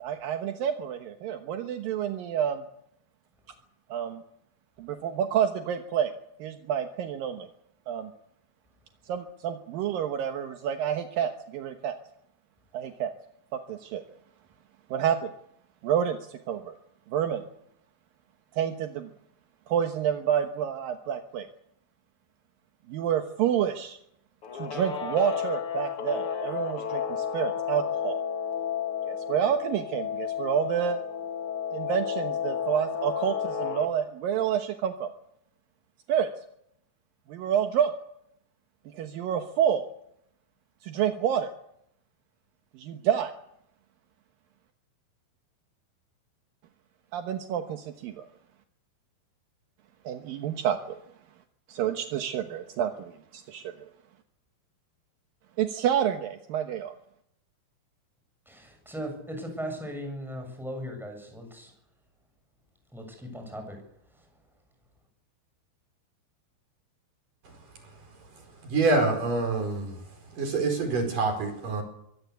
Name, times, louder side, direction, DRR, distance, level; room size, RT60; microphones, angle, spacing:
voice 1, 0.0-2.6 3.9-4.2 4.8-6.1 6.4-7.5 7.9-8.1 9.1-12.0 12.7-13.1 13.7-14.0 14.9-15.3 15.8-16.7 17.1-17.4 18.5-19.1 19.7-21.5 22.9-24.0 24.5-28.2 29.1-31.0 31.7-35.1 36.1-36.3 37.3-37.9 38.9-39.9 40.8-41.5 42.7-43.3 47.1-48.3 50.1-51.0 51.7-53.7 55.6-56.9, right 9 dB, 70° right, 6 dB, 2.3 m, -28 dB
Guitar, 24.4-33.9, left 8 dB, 60° left, 1.5 m, -32 dB
voice 2, 58.4-61.7 62.9-63.8 64.1-64.3, equal, ahead, 3 dB, 6.7 m, -38 dB
voice 3, 68.3-70.0 70.3-71.8, right 3 dB, 45° right, 5 dB, 6.1 m, -26 dB
23.5 x 17.5 x 8.4 m, 0.75 s
omnidirectional pair, 5.5 m